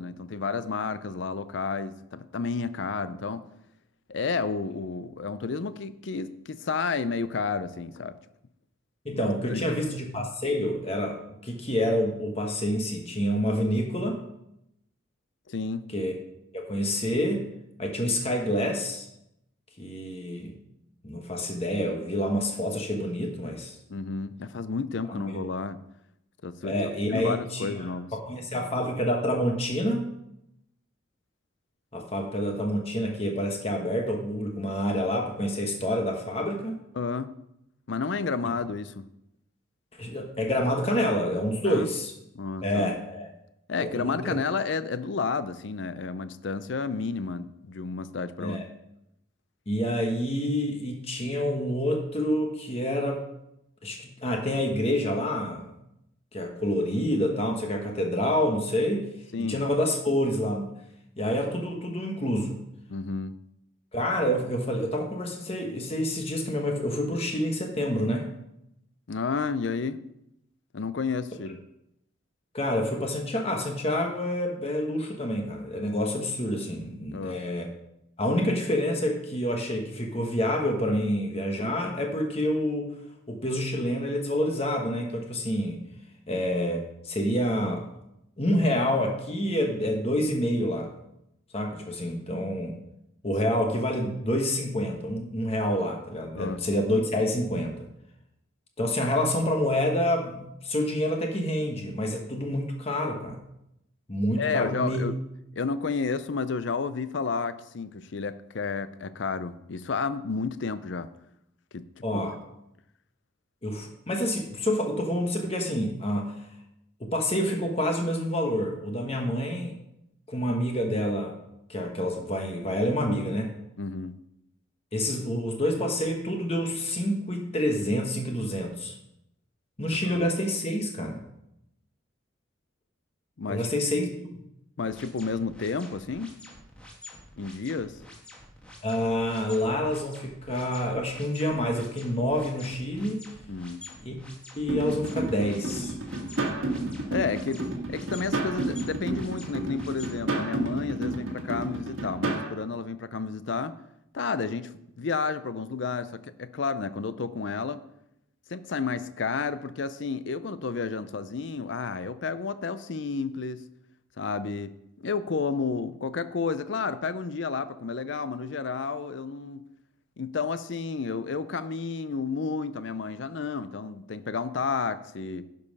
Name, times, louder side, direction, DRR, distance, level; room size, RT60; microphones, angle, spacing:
voice 1, 0.0-3.4 4.1-8.2 9.1-9.2 9.5-10.0 15.5-15.9 23.9-25.8 26.4-26.8 27.1-28.1 37.0-37.3 37.9-39.1 41.6-41.9 42.3-42.9 43.7-48.6 59.3-59.6 62.9-63.4 69.1-70.0 70.7-71.6 77.1-77.4 93.5-93.6 96.3-96.6 104.4-105.2 105.6-111.1 111.7-111.9 112.1-112.2 123.8-124.2 130.1-130.2 133.4-133.7 134.8-136.3 137.4-138.0 143.5-143.8 147.1-153.8 154.1-157.8 158.5-163.6 164.2-169.6 170.2-175.4, left 5 dB, 65° left, 14 dB, 0.5 m, -31 dB
voice 2, 9.0-11.2 11.4-14.2 15.9-16.1 16.5-17.5 17.8-19.1 19.8-20.5 21.0-23.8 25.1-25.4 26.6-27.7 28.1-30.1 31.9-36.7 40.0-42.1 42.6-43.3 43.8-44.2 48.4-48.6 49.7-53.2 53.8-55.7 56.3-59.1 59.5-60.7 61.2-62.6 63.9-68.3 72.5-77.7 78.2-83.0 83.3-85.8 86.3-87.8 88.4-90.9 91.5-92.8 93.2-97.8 98.8-103.4 104.1-105.1 112.0-112.3 113.6-116.3 117.0-119.8 120.3-121.3 121.7-123.5 124.9-129.0 129.8-131.2 133.5-134.4 138.8-143.2 144.0-144.2 144.6-145.9, equal, 30° left, 2 dB, 1.1 m, -28 dB
sound 1, 134.9-150.2, left 2 dB, 5° left, 1.5 m, -48 dB
sound 2, 144.7-152.5, right 2 dB, 85° right, 1.7 m, -31 dB
11.0 x 5.4 x 5.3 m, 0.82 s
head